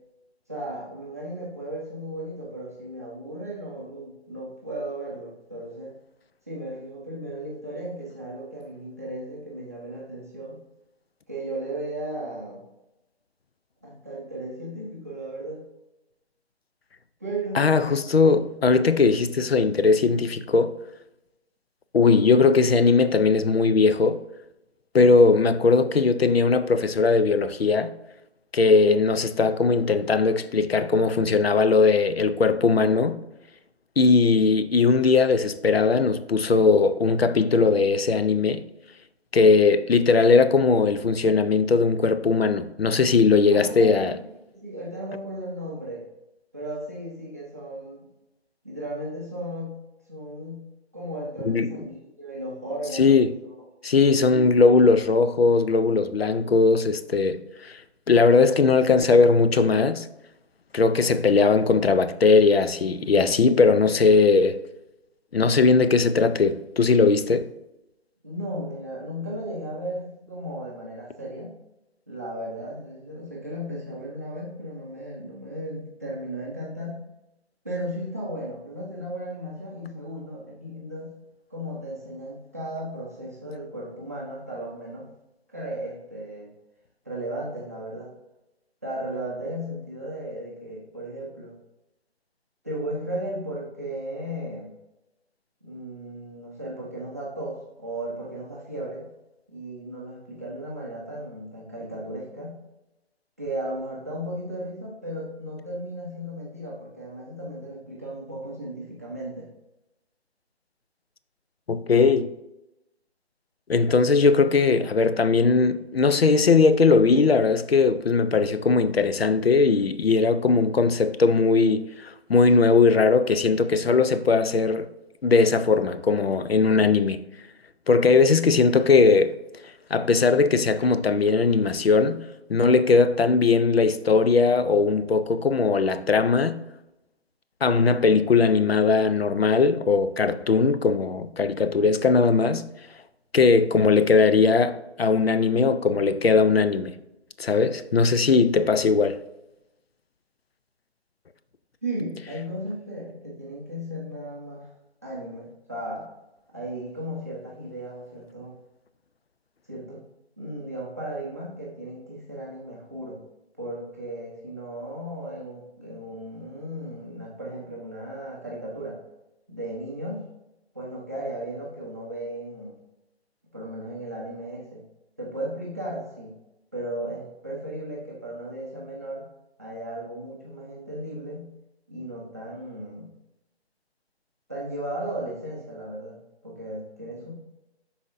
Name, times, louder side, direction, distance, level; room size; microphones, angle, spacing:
voice 1, 0.5-6.0 6.5-10.6 11.3-12.6 13.8-15.6 17.2-17.6 43.5-44.1 44.5-46.1 46.5-48.0 48.6-49.8 50.1-53.5 54.3-54.7 68.2-71.5 72.1-77.0 77.6-81.1 81.5-85.1 85.5-86.5 87.0-88.1 88.8-91.5 92.6-94.7 95.6-99.1 99.5-102.6 103.4-109.5 151.8-154.7 155.0-156.1 156.5-158.6 159.7-160.0 160.4-163.2 163.6-169.0 169.5-170.3 170.7-172.8 173.5-174.8 175.2-176.4 176.7-179.3 179.6-181.5 181.9-183.1 184.5-187.3, right 1 dB, 15° right, 0.6 m, -35 dB
voice 2, 17.5-20.8 21.9-24.2 24.9-27.9 28.5-33.2 34.0-38.6 39.3-44.2 51.4-51.7 53.0-53.4 53.8-57.8 58.1-60.1 60.7-64.6 65.3-67.5 111.7-112.3 113.7-124.9 125.2-127.3 127.9-129.4 129.9-136.6 137.6-142.6 143.3-147.0 147.4-149.2, left 4 dB, 65° left, 0.6 m, -19 dB
11.5 x 4.1 x 2.6 m
figure-of-eight pair, 155°, 33 cm